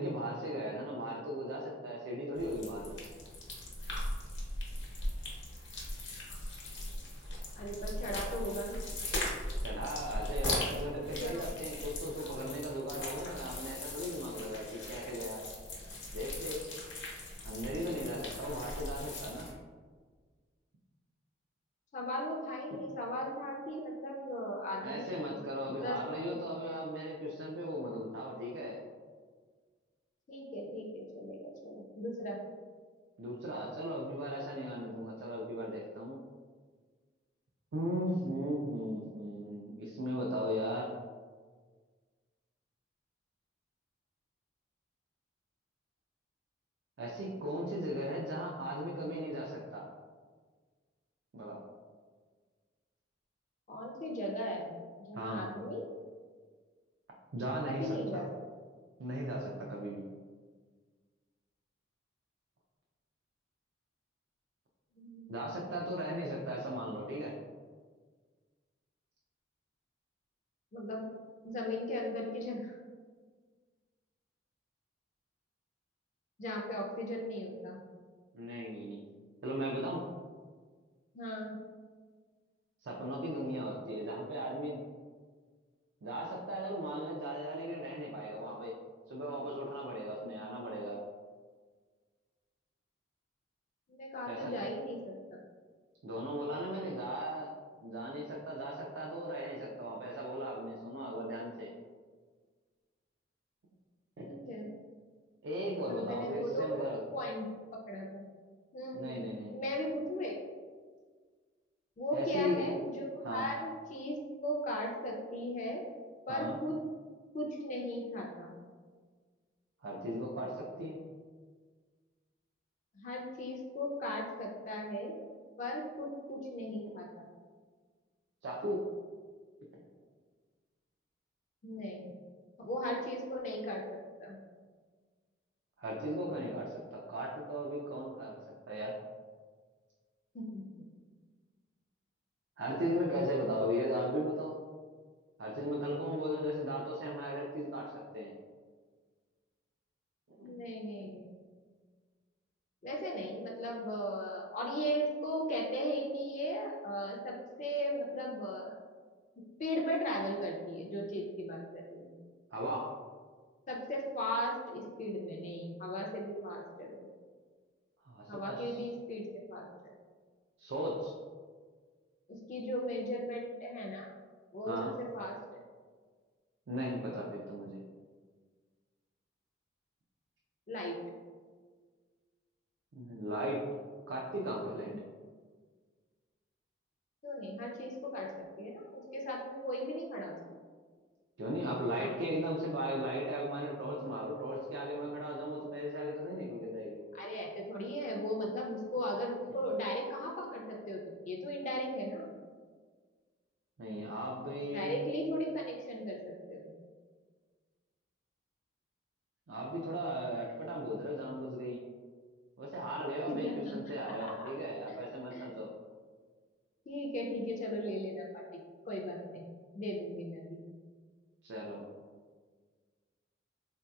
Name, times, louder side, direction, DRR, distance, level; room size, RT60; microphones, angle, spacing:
voice 1, 0.0-3.0 9.6-15.4 16.1-16.6 17.4-19.5 24.8-28.8 33.2-36.2 37.7-40.9 47.0-49.9 51.3-51.6 55.1-55.4 57.3-58.2 59.0-60.0 65.3-67.3 78.3-79.0 79.4-80.0 82.8-84.8 86.0-88.7 89.1-91.0 94.3-94.6 96.0-97.5 97.8-101.7 104.2-104.3 105.4-107.0 108.9-109.6 112.1-112.6 113.2-113.5 116.3-116.6 119.8-121.0 128.4-128.9 129.7-129.8 135.8-138.4 138.7-139.0 142.6-144.6 145.4-148.3 150.3-150.5 162.5-162.9 168.0-168.9 170.6-171.1 174.7-174.9 176.7-177.8 182.9-183.7 184.1-184.9 191.4-197.1 203.8-204.9 209.5-211.8 212.6-215.7 221.4-221.8, equal, 75° right, -2 dB, 0.4 m, -37 dB
sound 1, 2.3-19.5, left 1 dB, 75° left, 0.8 m, -39 dB
voice 2, 7.6-8.8 11.2-11.6 21.9-25.2 25.8-26.0 26.2-26.4 26.6-26.8 30.3-32.4 53.7-54.7 55.1-55.8 57.7-58.3 65.0-65.6 70.7-71.1 71.4-72.8 76.4-77.8 81.1-81.6 93.9-95.1 104.2-104.7 105.9-106.7 107.1-107.5 107.9-108.3 108.7-110.4 112.0-114.2 114.4-115.8 116.3-116.8 117.3-118.5 122.9-125.2 125.6-127.3 131.6-132.1 132.6-134.4 140.3-140.8 150.4-151.3 152.8-158.7 159.6-162.1 163.7-167.1 168.3-169.7 172.3-174.1 174.5-175.4 180.7-181.0 184.9-185.0 187.2-190.4 192.0-192.3 197.1-202.3 204.7-206.7 213.3-213.8 214.0-214.5 214.9-215.0 215.3-215.4 216.9-218.4 218.9-219.4 219.7-220.6, equal, 40° left, 0 dB, 0.4 m, -37 dB
3.8 x 2.7 x 2.3 m, 1.5 s
head